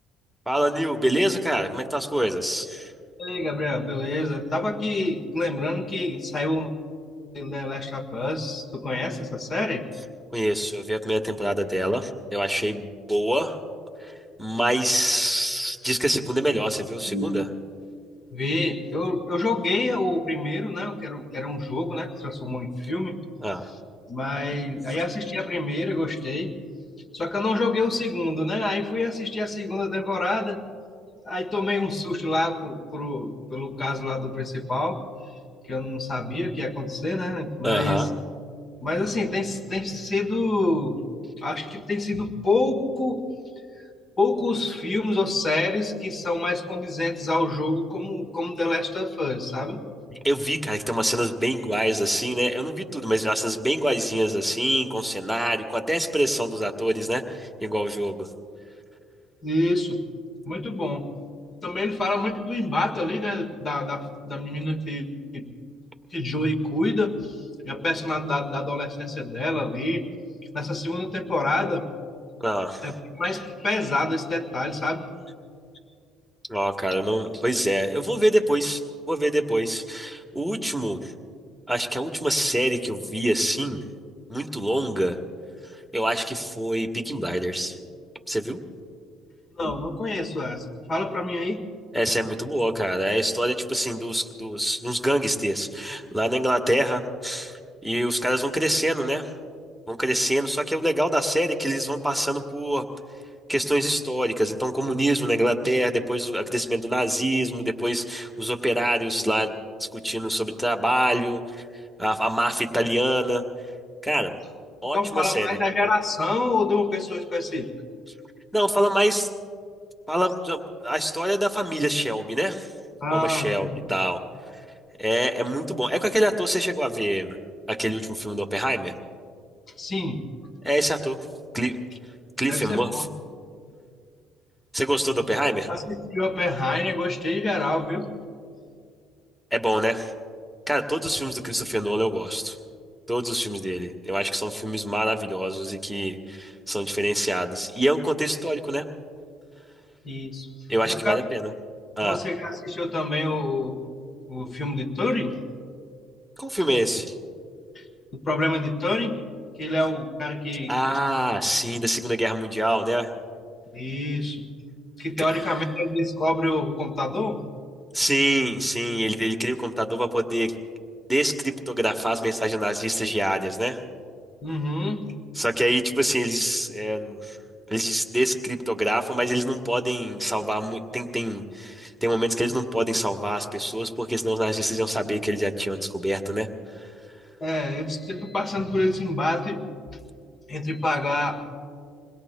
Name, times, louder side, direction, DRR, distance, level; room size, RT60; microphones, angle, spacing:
voice 1, 0.5-2.9 10.3-13.6 14.0-14.1 14.4-17.4 23.4-23.6 37.6-38.1 50.1-58.3 72.4-72.9 76.5-81.1 81.7-83.8 84.3-85.2 85.9-87.8 88.3-88.6 91.9-99.3 99.9-102.9 103.5-109.5 109.8-111.6 112.0-113.4 114.0-114.3 114.8-115.6 118.5-119.3 120.1-122.7 123.1-124.2 125.0-127.4 127.7-128.9 130.6-131.2 131.5-131.8 132.4-133.1 134.7-135.7 139.5-140.1 140.7-142.6 143.1-148.9 150.7-151.5 152.0-152.2 156.4-157.1 160.7-163.1 165.2-165.3 167.9-170.5 171.1-173.8 175.3-177.4 177.7-186.5 186.8-186.9, right 1 dB, ahead, 6 dB, 1.4 m, -25 dB
voice 2, 3.2-6.7 7.3-9.9 17.1-17.5 18.3-23.2 24.1-26.5 27.1-30.6 31.2-35.0 35.7-38.1 38.8-41.0 41.4-43.2 43.8-43.9 44.2-49.8 59.4-60.0 60.4-61.1 61.6-65.1 65.3-65.5 66.1-70.1 70.5-71.9 72.8-75.1 89.6-91.6 114.9-117.7 123.0-123.8 129.8-130.2 132.5-133.1 135.7-138.1 150.0-150.5 150.8-151.2 152.0-153.9 154.3-155.4 157.7-157.8 158.1-159.2 159.6-161.0 163.7-164.5 165.0-167.4 174.4-175.0 187.4-189.6 190.5-191.4, left 2 dB, 40° left, 6 dB, 1.5 m, -27 dB
27.0 x 21.0 x 2.3 m, 2.2 s
supercardioid pair, 80°, 0 cm